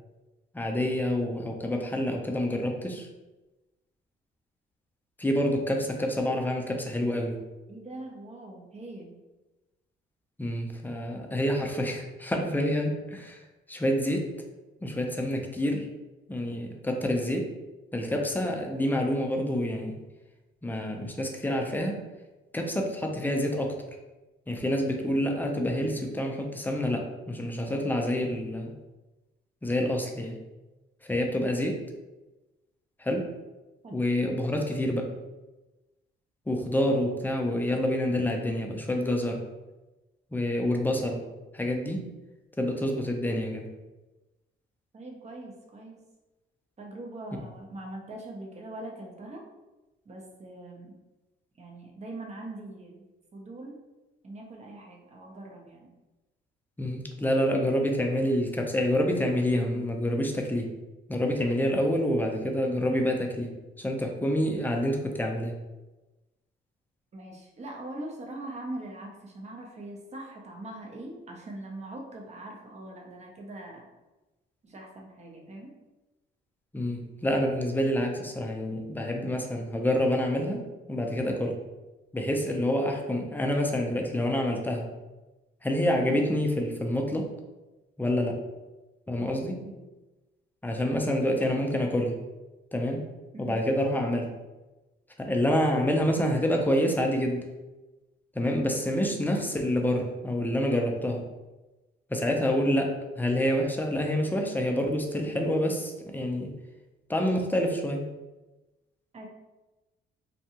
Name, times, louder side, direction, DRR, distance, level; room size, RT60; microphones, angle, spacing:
voice 1, 0.5-3.1 5.2-7.4 10.4-13.4 13.7-14.3 14.8-15.9 16.3-17.5 17.9-20.0 20.6-22.0 22.5-23.8 24.5-28.7 29.6-30.4 31.0-31.8 33.0-33.3 33.9-35.1 36.5-39.4 40.3-41.2 41.5-42.0 42.6-43.7 56.8-60.7 61.1-65.6 76.7-80.6 80.9-81.6 82.1-84.9 85.6-87.3 88.0-88.4 89.1-89.6 90.6-92.2 92.7-93.1 93.4-94.3 95.2-97.5 98.3-101.3 102.1-106.5 107.1-108.0, left 1 dB, 10° left, 2 dB, 0.4 m, -27 dB
voice 2, 7.7-9.2 33.8-34.0 44.9-46.0 46.8-49.4 50.1-50.9 51.6-53.0 53.3-53.8 54.2-55.9 67.1-73.9 74.6-75.7 89.2-89.3 89.6-89.9 93.3-93.6 109.1-109.3, right 1 dB, 35° right, 0 dB, 0.7 m, -42 dB
2.7 x 2.2 x 2.8 m, 1.1 s
cardioid pair, 90°, 20 cm